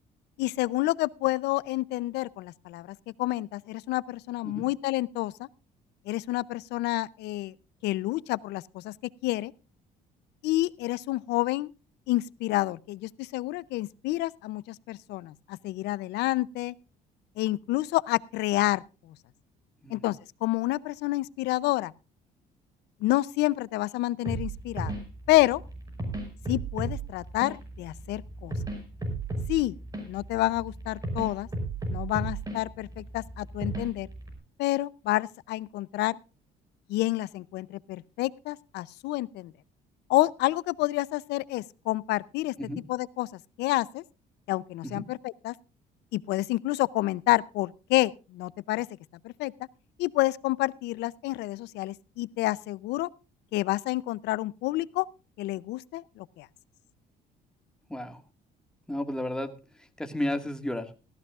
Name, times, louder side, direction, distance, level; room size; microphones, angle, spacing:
voice 1, 0.4-5.5 6.1-7.5 7.8-8.9 9.2-9.5 10.4-11.7 12.1-16.7 17.4-18.8 19.9-21.9 23.0-24.9 25.3-25.6 26.5-28.5 29.5-29.7 30.1-31.5 31.9-34.1 34.6-36.2 36.9-39.5 40.1-42.6 42.9-43.3 43.6-44.0 44.5-45.5 46.1-48.9 49.2-49.5 50.0-53.1 53.5-55.1 55.4-56.5, left 18 dB, 85° left, 0.6 m, -29 dB
sound 1, 24.2-34.3, right 2 dB, 20° right, 5.6 m, -35 dB
voice 2, 57.9-58.2 58.9-60.9, left 1 dB, 5° left, 1.8 m, -33 dB
18.0 x 14.5 x 2.4 m
cardioid pair, 110°, 17 cm